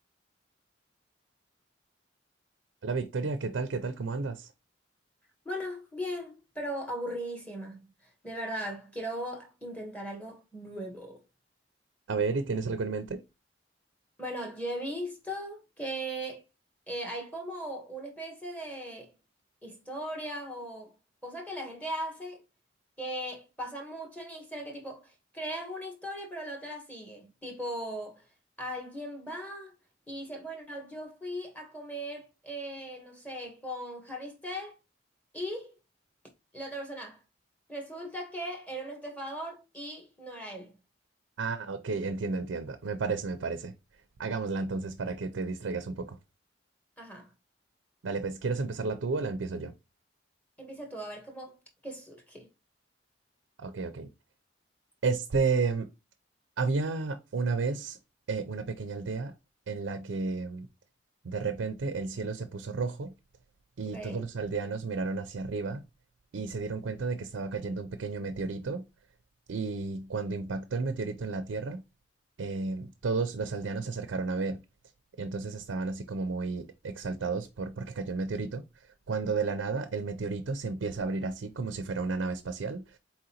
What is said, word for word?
Hola Victoria, ¿qué tal? ¿Qué tal? ¿Cómo andas? Bueno, bien, pero aburridísima. De verdad, quiero intentar algo nuevo. A ver, ¿y tienes algo en mente? Bueno, yo he visto que eh, hay como una especie de historias o cosas que la gente hace que pasan mucho en Instagram, que tipo, creas una historia pero no te la sigue. Tipo, alguien va y dice, bueno, yo fui a comer, eh, no sé, con Harry Styles y la otra persona, resulta que era un estafador y no era él. Ah, ok, entiendo, entiendo. Me parece, me parece. Hagámosla entonces para que te distraigas un poco. Ajá. Dale, pues, ¿quieres empezarla tú o la empiezo yo? Empieza tú a ver cómo, qué surge. Ok, ok. Este, había una vez eh, una pequeña aldea en la que mm, de repente el cielo se puso rojo y todos Ok. los aldeanos miraron hacia arriba y se dieron cuenta de que estaba cayendo un pequeño meteorito. Y cuando impactó el meteorito en la Tierra, eh, todos los aldeanos se acercaron a ver. Y entonces estaban así como muy exaltados por, porque cayó el meteorito, cuando de la nada el meteorito se empieza a abrir así como si fuera una nave espacial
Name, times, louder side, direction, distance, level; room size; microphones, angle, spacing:
voice 1, 2.8-4.5 12.1-13.2 41.4-43.7 44.2-46.2 48.0-49.7 53.6-54.1 55.0-55.9 56.6-58.0 58.3-59.3 59.7-60.7 61.2-63.1 63.8-65.8 66.3-68.9 69.5-71.8 72.4-74.6 75.2-83.0, right 4 dB, 85° right, 0.5 m, -32 dB
voice 2, 5.4-7.9 8.2-11.2 14.2-16.4 16.9-19.1 19.6-20.9 21.2-22.4 23.0-28.2 28.6-29.7 30.1-34.8 35.3-35.7 36.5-37.2 37.7-40.7 47.0-47.3 50.6-52.5 63.9-64.2, equal, 10° left, 1.3 m, -38 dB
4.3 x 3.8 x 2.8 m
head